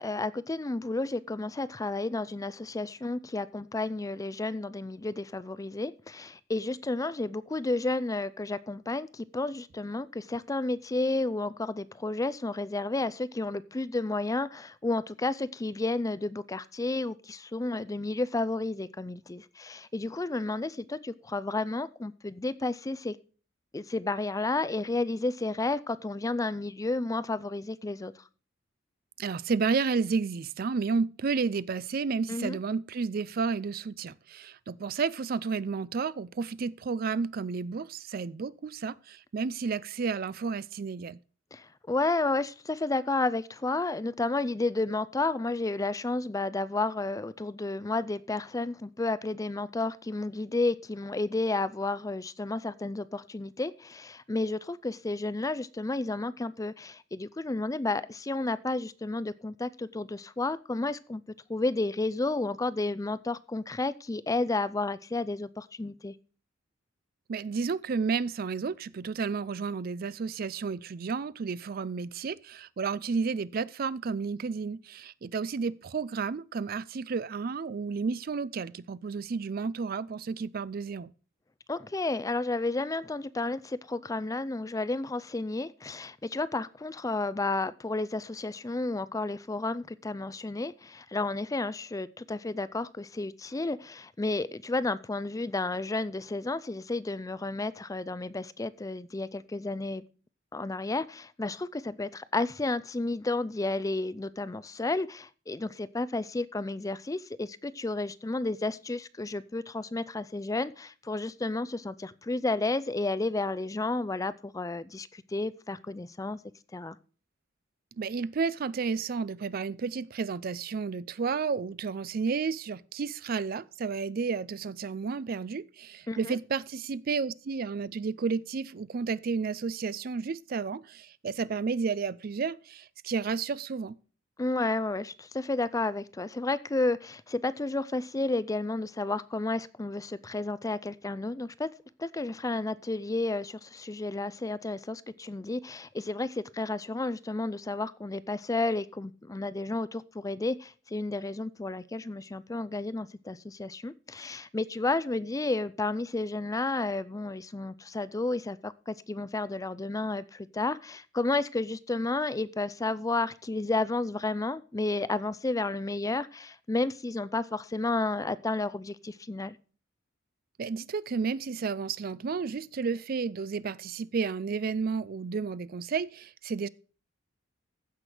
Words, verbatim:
Heu, à côté de mon boulot, j'ai commencé à travailler dans une association qui accompagne, heu, les jeunes dans des milieux défavorisés et justement, j'ai beaucoup de jeunes, heu, que j'accompagne qui pensent justement que certains métiers ou encore des projets sont réservés à ceux qui ont le plus de moyens ou en tout cas ceux qui viennent, de beaux quartiers ou qui sont, heu, de milieux favorisés comme ils disent. Et du coup, je me demandais si toi tu crois vraiment qu'on peut dépasser ces ces barrières-là et réaliser ses rêves quand on vient d'un milieu moins favorisé que les autres? Alors, ces barrières, elles existent, hein, mais on peut les dépasser, même si ça Mmh. demande plus d'efforts et de soutien. Donc, pour ça, il faut s'entourer de mentors ou profiter de programmes comme les bourses. Ça aide beaucoup, ça, même si l'accès à l'info reste inégal. Ouais, ouais, ouais, je suis tout à fait d'accord avec toi, notamment l'idée de mentor. Moi, j'ai eu la chance, bah, d'avoir, heu, autour de moi des personnes qu'on peut appeler des mentors qui m'ont guidée et qui m'ont aidée à avoir, heu, justement certaines opportunités. Mais je trouve que ces jeunes-là, justement, ils en manquent un peu. Et du coup, je me demandais, bah, si on n'a pas justement de contact autour de soi, comment est-ce qu'on peut trouver des réseaux ou encore des mentors concrets qui aident à avoir accès à des opportunités? Mais disons que même sans réseau, tu peux totalement rejoindre des associations étudiantes ou des forums métiers, ou alors utiliser des plateformes comme LinkedIn. Et tu as aussi des programmes comme Article un ou les missions locales qui proposent aussi du mentorat pour ceux qui partent de zéro. OK, alors j'avais jamais entendu parler de ces programmes-là, donc je vais aller me renseigner. Mais tu vois, par contre, heu, bah, pour les associations ou encore les forums que tu as mentionnés, alors en effet, hein, je suis tout à fait d'accord que c'est utile, mais tu vois, d'un point de vue d'un jeune de seize ans, si j'essaye de me remettre, heu, dans mes baskets, heu, d'il y a quelques années en arrière, bah, je trouve que ça peut être assez intimidant d'y aller, notamment seule et donc c'est pas facile comme exercice. Est-ce que tu aurais justement des astuces que je peux transmettre à ces jeunes pour justement se sentir plus à l'aise et aller vers les gens, voilà, pour, heu, discuter, pour faire connaissance et cetera. Ben, il peut être intéressant de préparer une petite présentation de toi ou te renseigner sur qui sera là. Ça va aider à te sentir moins perdu. Le fait Mmh. de participer aussi à un atelier collectif ou contacter une association juste avant, ben, ça permet d'y aller à plusieurs, ce qui rassure souvent. Ouais, ouais, ouais, je suis tout à fait d'accord avec toi. C'est vrai que c'est pas toujours facile également de savoir comment est-ce qu'on veut se présenter à quelqu'un d'autre. Donc je pense peut-être que je ferai un atelier, heu, sur ce sujet-là. C'est intéressant ce que tu me dis et c'est vrai que c'est très rassurant justement de savoir qu'on n'est pas seul et qu'on on a des gens autour pour aider. C'est une des raisons pour laquelle je me suis un peu engagée dans cette association. Mais tu vois, je me dis, heu, parmi ces jeunes-là, heu, bon, ils sont tous ados, ils savent pas qu'est-ce qu'ils vont faire de leur demain, heu, plus tard. Comment est-ce que justement ils peuvent savoir qu'ils avancent vraiment, mais avancer vers le meilleur, même s'ils n'ont pas forcément euh, atteint leur objectif final? Ben, dis-toi que même si ça avance lentement, juste le fait d'oser participer à un événement ou demander conseil, c'est déjà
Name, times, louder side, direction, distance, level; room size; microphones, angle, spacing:
voice 1, 0.0-23.2 23.7-28.1 32.3-32.6 41.5-61.2 61.5-66.1 81.7-100.0 100.5-116.4 116.7-117.0 126.1-126.4 134.4-141.7 142.0-169.6, left 2 dB, 15° left, 0.4 m, -31 dB
voice 2, 29.2-41.2 67.3-81.1 118.0-134.0 170.6-176.7, right 5 dB, 50° right, 0.4 m, -32 dB
15.0 x 6.1 x 4.9 m
head